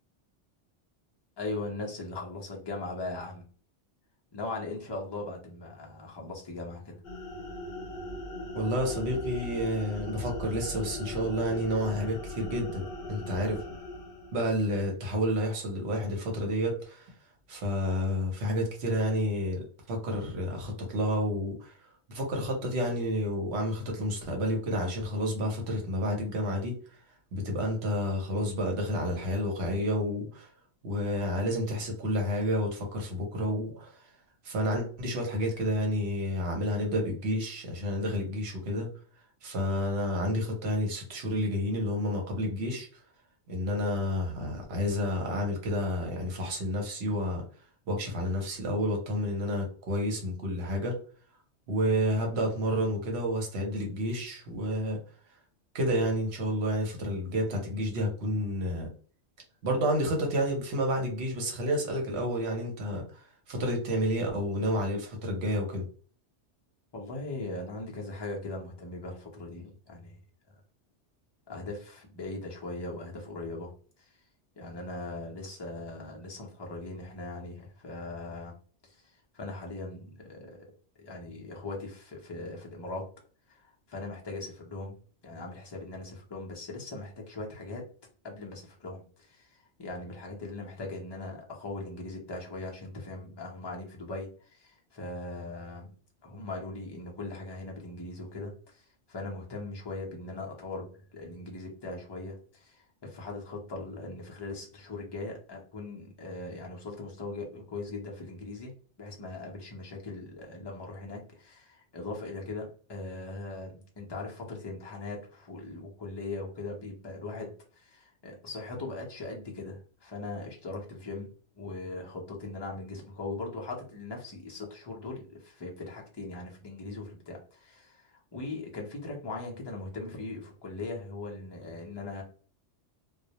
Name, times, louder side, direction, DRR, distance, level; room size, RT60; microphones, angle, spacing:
voice 1, 1.4-3.5 4.3-7.0 66.9-70.2 71.5-73.7 74.0-74.1 74.6-78.5 78.8-79.0 79.3-80.6 81.0-83.1 83.5-85.0 85.2-87.8 88.2-89.5 89.8-95.9 96.2-108.7 109.0-121.3 121.6-132.2, left 2 dB, 35° left, -1 dB, 0.4 m, -40 dB
sound 1, 7.0-14.6, left 2 dB, 65° left, 0.8 m, -40 dB
voice 2, 8.5-13.6 14.3-17.1 17.5-21.7 22.1-26.7 27.3-30.5 30.8-34.0 34.4-38.9 39.4-42.9 43.5-47.4 47.9-51.0 51.7-55.0 55.7-58.9 59.6-65.9, equal, 70° right, 1 dB, 1.0 m, -30 dB
2.2 x 2.0 x 2.7 m, 0.42 s
omnidirectional pair, 1.2 m